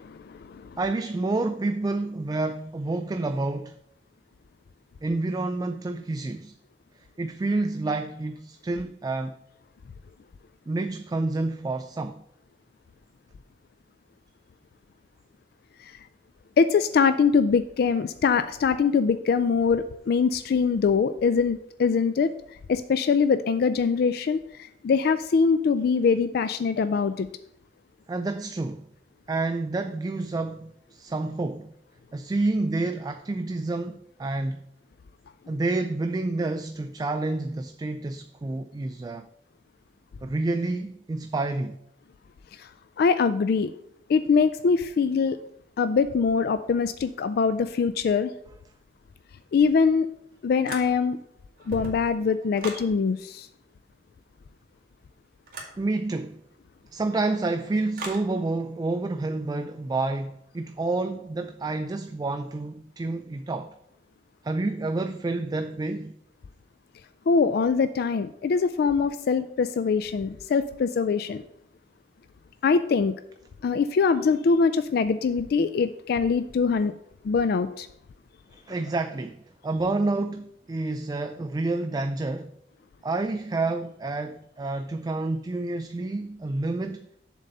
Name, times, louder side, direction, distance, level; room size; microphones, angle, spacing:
voice 1, 0.0-0.7 15.8-15.9 16.6-22.3 22.7-27.3 42.6-42.7 43.0-43.7 44.1-45.4 45.8-48.3 49.5-50.1 50.4-51.2 51.7-53.5 67.3-71.4 72.6-73.1 73.6-76.9 77.2-77.9, left 5 dB, 60° left, 0.3 m, -23 dB
voice 2, 0.8-3.8 5.0-6.5 7.2-9.4 10.7-12.2 28.1-28.9 29.3-31.7 32.1-34.6 35.5-39.3 40.2-41.8 55.8-56.4 56.9-63.7 64.4-66.2 78.7-82.5 83.0-87.1, right 2 dB, 20° right, 0.3 m, -29 dB
sound 1, 50.6-51.2 51.6-52.9 55.5-55.8 58.0-58.3, right 2 dB, 55° right, 1.7 m, -38 dB
7.2 x 4.0 x 6.5 m
head